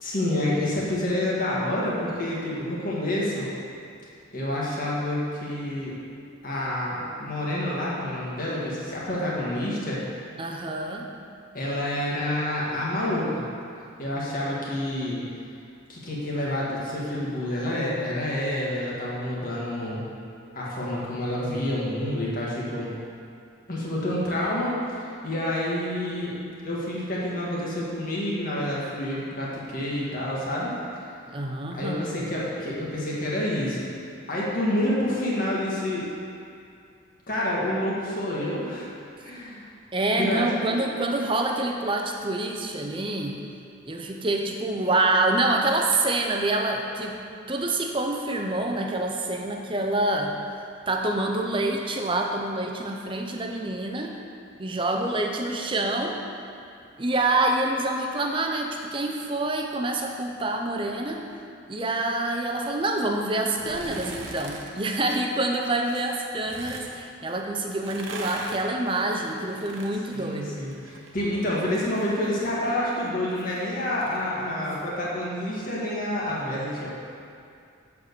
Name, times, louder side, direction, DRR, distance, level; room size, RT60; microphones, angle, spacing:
voice 1, 0.0-3.5 4.3-5.9 6.4-10.0 11.5-13.4 14.0-15.2 15.9-20.0 20.5-22.9 23.7-26.4 26.6-30.7 31.7-33.9 34.3-36.1 37.3-38.9 39.2-39.6 40.1-40.4 40.7-40.8 70.1-76.9, left 1 dB, 45° left, -6 dB, 1.7 m, -28 dB
voice 2, 10.4-11.1 31.3-32.3 39.9-43.4 43.8-47.2 47.5-50.4 50.9-54.1 54.6-56.2 57.0-61.2 61.7-70.5, right 2 dB, 25° right, 2 dB, 0.6 m, -26 dB
sound 1, 63.5-64.7 65.8-66.9 67.7-71.1 71.4-74.8 75.2-75.3, right 3 dB, 75° right, 0.9 m, -41 dB
7.5 x 4.8 x 6.7 m, 2.4 s
head